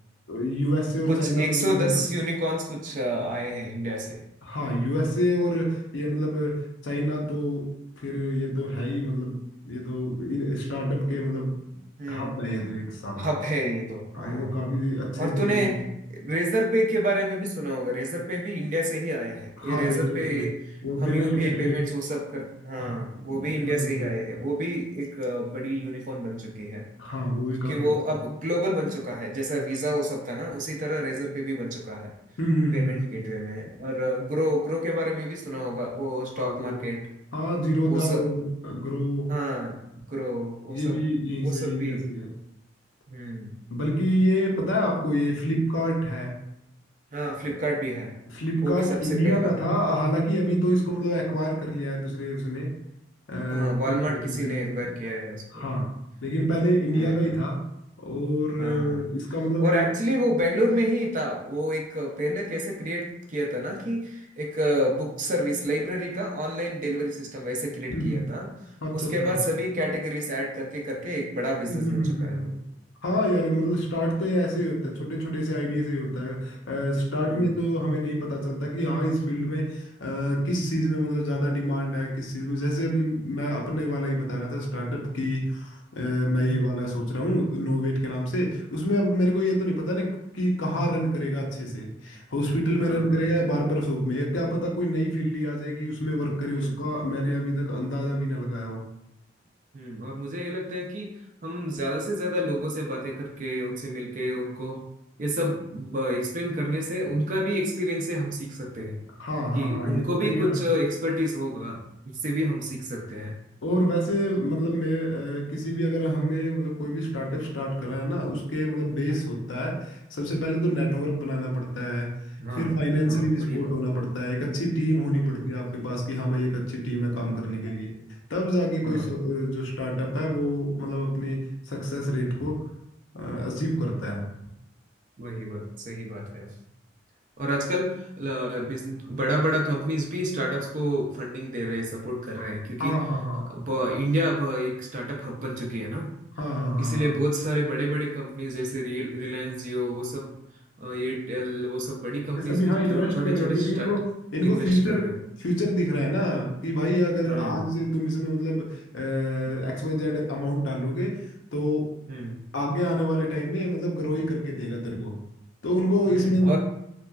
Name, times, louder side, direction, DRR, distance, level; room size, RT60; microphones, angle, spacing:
voice 1, 0.3-2.0 4.4-11.5 12.1-13.3 14.1-15.8 19.6-20.5 20.8-21.8 22.8-23.0 23.2-24.1 27.0-27.8 32.4-33.1 36.3-36.8 37.3-39.3 40.7-42.3 43.7-46.4 47.4-47.5 48.3-52.7 53.3-54.7 55.5-55.8 56.2-57.6 58.0-59.9 67.9-68.2 68.8-69.4 71.6-72.5 73.0-98.8 109.2-110.6 113.6-122.1 122.6-127.9 128.3-132.6 133.1-134.2 142.4-142.5 142.8-143.5 146.4-147.1 152.4-155.1 155.4-161.9 162.5-165.1 165.6-166.6, equal, 85° left, -1 dB, 0.7 m, -27 dB
voice 2, 1.1-4.2 12.0-12.4 13.2-14.6 15.2-15.8 16.1-20.5 21.0-26.9 27.6-32.1 32.7-37.0 37.9-38.2 39.3-39.8 40.1-41.0 41.4-42.1 43.1-43.6 47.1-48.1 48.6-49.6 53.5-55.6 56.9-57.4 58.6-59.0 59.6-68.5 68.9-72.5 77.2-77.6 86.5-86.9 92.8-93.2 96.5-96.7 99.7-101.2 101.4-104.8 105.2-109.0 109.5-113.3 122.4-122.7 123.0-123.7 125.2-125.5 128.8-129.0 135.2-136.5 137.4-143.0 143.5-146.1 146.8-150.3 150.8-153.9 154.4-155.2 157.3-157.6 162.1-162.4 166.1-166.6, equal, 40° right, 0 dB, 0.4 m, -29 dB
2.9 x 2.3 x 2.3 m, 0.82 s
head